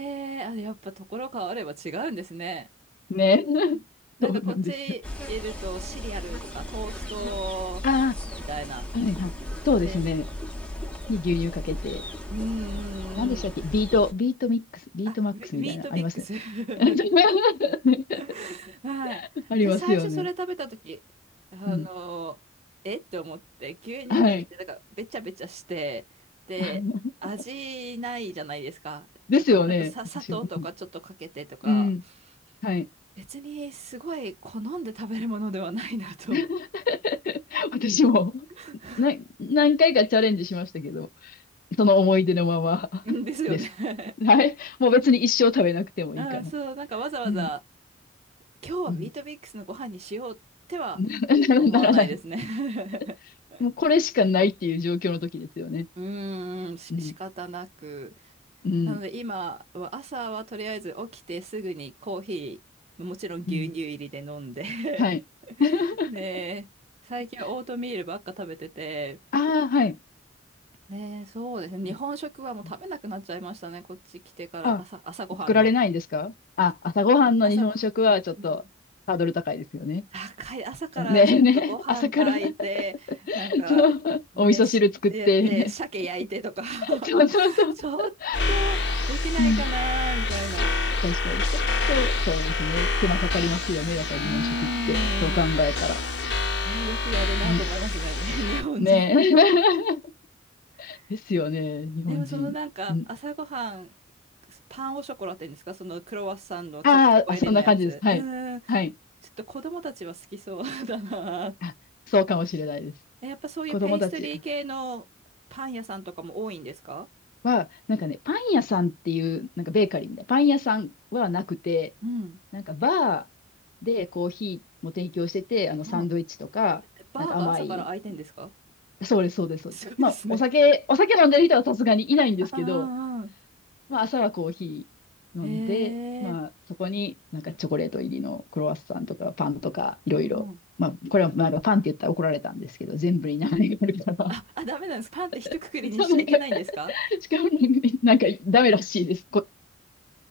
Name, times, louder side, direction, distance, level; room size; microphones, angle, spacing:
voice 1, 0.0-2.7 3.7-3.8 4.2-5.0 5.3-7.8 8.3-8.9 9.8-10.0 12.3-13.5 15.1-17.0 18.1-19.2 19.6-21.0 21.5-22.4 22.8-24.2 24.7-26.0 26.5-26.8 27.2-29.1 30.0-31.9 33.2-36.4 38.6-39.1 43.0-44.1 46.2-47.6 48.6-50.4 50.7-51.0 51.6-53.2 53.5-53.6 56.0-58.1 58.9-62.6 63.0-65.1 65.5-65.6 66.1-66.7 67.0-69.2 70.9-75.7 77.4-77.7 78.4-78.6 80.1-81.2 81.7-83.9 84.4-84.8 85.1-88.1 88.5-90.7 94.1-95.5 96.6-99.1 100.9-101.0 102.1-103.9 104.5-107.0 107.3-108.7 109.4-111.5 113.2-115.0 115.5-117.1 122.0-122.4 125.9-126.1 127.1-128.5 129.7-130.5 132.5-133.3 135.4-136.4 140.1-140.6 144.3-146.9, right 2 dB, 35° right, 0.5 m, -34 dB
voice 2, 3.1-3.8 4.2-4.7 7.8-8.1 8.9-9.3 9.6-10.3 11.1-12.0 13.2-14.6 14.9-16.1 16.8-18.2 19.1-19.2 19.5-20.3 21.7-21.9 24.1-24.4 26.6-26.9 29.3-29.9 30.3-30.7 31.6-32.0 32.6-32.9 36.3-36.6 36.9-38.5 39.0-41.1 41.8-43.0 43.5-43.6 44.2-46.5 47.2-47.5 48.9-49.1 51.0-52.1 53.6-55.9 56.9-57.1 58.6-59.0 63.5-63.7 65.0-65.2 65.6-66.1 69.3-70.0 74.6-74.8 75.5-78.6 79.1-80.0 81.0-82.5 83.3-85.6 87.0-87.8 88.2-88.4 89.4-89.6 91.0-91.6 91.9-94.4 94.9-96.0 97.4-97.6 98.8-100.0 100.8-102.5 102.9-103.0 106.8-108.2 108.7-108.9 111.6-111.7 112.1-112.9 113.7-114.3 117.4-121.9 122.5-123.2 123.8-126.2 126.5-126.8 127.2-127.8 129.0-132.9 133.9-134.8 135.3-135.9 136.2-136.5 136.8-140.4 140.8-144.3 145.5-145.6 146.0-146.6 146.9-149.5, left 4 dB, 50° left, 0.4 m, -23 dB
sound 1, 5.0-14.1, left 1 dB, 5° left, 0.7 m, -36 dB
sound 2, 88.3-98.6, left 3 dB, 65° left, 0.8 m, -26 dB
3.7 x 2.1 x 2.3 m
head